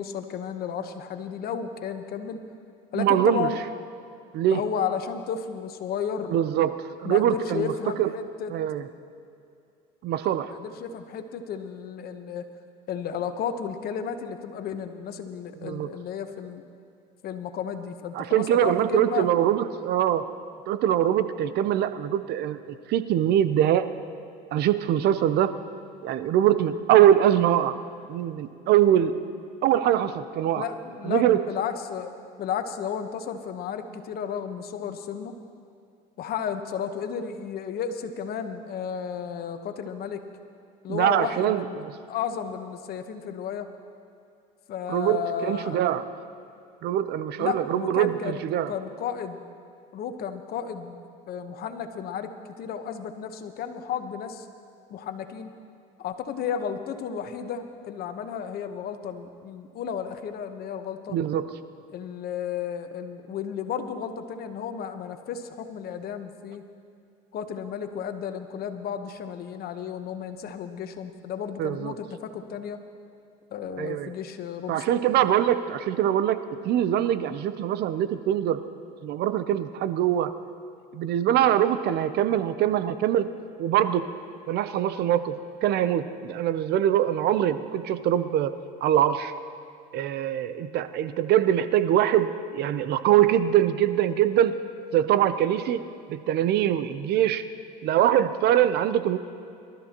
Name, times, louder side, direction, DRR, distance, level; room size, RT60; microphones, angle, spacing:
voice 1, 0.0-2.4 2.9-3.6 4.5-6.3 7.0-8.5 10.5-12.5 12.9-16.6 17.2-19.3 30.5-35.4 36.2-40.2 40.8-41.8 42.1-43.7 44.7-46.0 47.4-48.4 48.7-49.4 49.9-51.0 51.3-52.3 52.6-54.5 54.9-55.5 56.0-61.2 61.9-66.6 67.3-72.8 73.5-74.8, left 7 dB, 60° left, 8 dB, 1.2 m, -33 dB
voice 2, 2.9-3.5 4.3-4.6 6.3-7.7 8.0-8.1 8.5-8.8 10.0-10.5 15.6-15.9 18.1-20.2 20.7-22.6 22.9-23.9 24.5-25.5 26.0-27.7 28.1-29.2 29.6-30.6 31.0-31.4 40.9-41.9 44.9-46.0 46.8-48.7 61.1-61.5 71.6-72.0 73.8-74.1 74.7-78.6 79.0-80.3 80.9-83.3 83.6-84.0 84.5-88.5 88.8-89.3 89.9-94.5 94.9-95.8 96.1-97.4 97.8-99.2, right 11 dB, 65° right, 12 dB, 0.7 m, -23 dB
23.5 x 13.5 x 3.0 m, 2.4 s
supercardioid pair, 85°, 18 cm